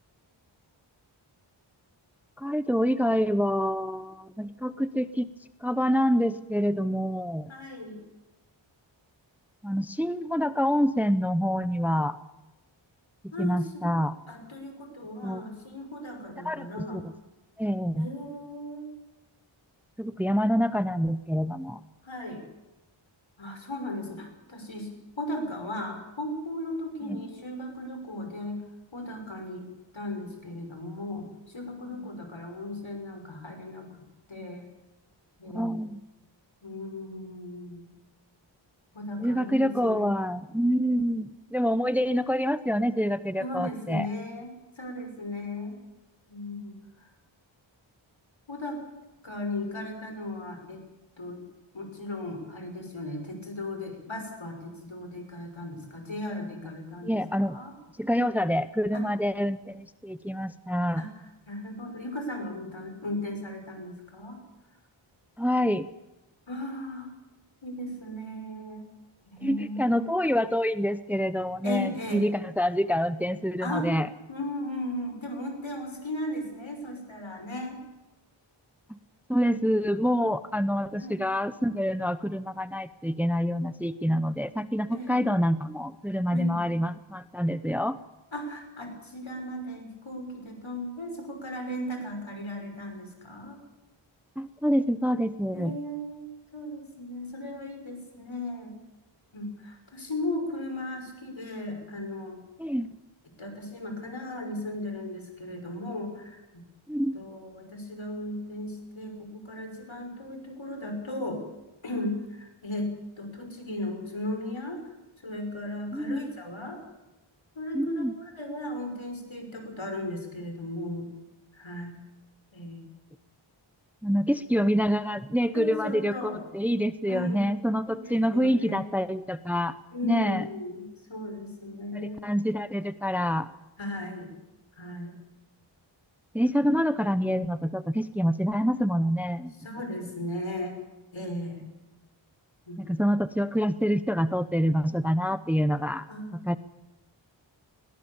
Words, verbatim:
北海道以外は、まあ比較的近場なんですけれども、はい。あの、新穂高温泉の方には行きましあし、た。あ、ということは、と新穂高だ北アルプスです。から、ええ、えー、すごく山の中なんですけれども。はい。あ、そうなんですね。私、穂高は、高校の時にえ修学旅行で穂高に行ったんですけれども、修学旅行だから温泉なんか入れなくって、えー、あ、うーん、穂修学旅高いいです行ね。は、うん、でも思い出に残りますよね、修学旅行そうですって。ね。そうですね。うん、穂高に行かれたのは、えっと、もちろん、あれですよね。鉄道で、バスか鉄道で行かれたんですか？ ジェイアール で行かれたんでいえ、あの、すか？自家用車で、あ、車で運転して行きましあ、た。なるほど。ゆかさんが運転、運転されたんですか？はい。ああ、いいですね。えあの、遠いは遠いんですけれどもー、えね、え、ええ、にじかん、さんじかん運転するのああ、で、うんうんうん。でも運転お好きなんですね。そしたらね。そうです。もう、あの、私が住んでるのは車がないといけないような地域なので、さっきの北海道なんかも車で回りええ、ま、回ったんですよ。あ、あちらまで飛行機で飛んで、そこからレンタカー借りられたんですか？あ、そうです、そうです。ええ、そうですね。それはいいですね。うん、私も車好きで、あの、ええ、えっと、私今神奈川に住んでるんですけれども、えっうん、と、私が運転して、ここから一番遠いところだと、えっと、栃木の宇都宮、それからうん、軽井沢、それくらいうん。までは運転して行ったことあるんですけれども、はい。えーあの、景色を見ながらね、そう車で旅行っそう。ていいですよね。その土地の雰囲気だったりとか、うね、ん、そうですやっぱりね。感じられるから、はい。はい。電車の窓から見えるのとちょっと景色も違いますものね。そうですね。ええ、うん、なんかその土地を暮らしてる人が通っている場所だなっていうのがあ、分かる。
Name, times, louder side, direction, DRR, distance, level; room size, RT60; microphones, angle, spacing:
voice 1, 2.4-5.3 5.6-7.5 9.6-12.2 13.4-14.1 15.2-15.4 16.4-17.0 17.6-18.1 20.0-21.8 27.1-27.2 35.5-36.0 39.2-44.1 57.0-57.6 58.0-61.0 65.4-65.9 69.4-74.1 79.3-88.0 94.4-95.7 102.6-102.9 106.9-107.2 115.9-116.3 117.7-118.1 124.0-129.7 130.0-130.4 132.2-133.5 136.3-139.5 142.8-146.1 146.5-146.6, equal, 5° right, 13 dB, 0.8 m, -26 dB
voice 2, 7.5-8.0 13.3-14.0 14.3-17.0 18.0-18.9 22.0-22.4 23.4-28.6 28.9-29.7 29.9-34.0 34.3-34.7 35.4-35.8 36.6-37.9 38.9-40.2 43.4-45.8 46.3-47.1 48.5-48.8 49.2-50.8 51.2-51.4 51.7-57.7 58.9-59.0 61.0-64.4 66.5-67.1 67.6-68.9 69.3-70.0 71.6-72.4 73.6-73.9 74.3-77.8 80.9-81.2 84.9-85.2 86.3-86.6 88.3-93.6 95.5-96.2 96.5-98.7 99.3-102.4 103.4-106.6 107.1-111.4 111.8-112.9 113.2-114.8 115.2-116.8 117.5-121.1 121.5-122.0 122.5-122.8 125.5-126.4 127.1-127.5 127.9-128.8 129.9-132.3 133.8-134.3 134.7-135.2 139.6-140.8 141.1-141.6 142.7-142.8 146.1-146.3, left 1 dB, 70° left, 4 dB, 6.1 m, -36 dB
21.5 x 18.5 x 7.2 m, 1.0 s
wide cardioid pair, 45°, 47 cm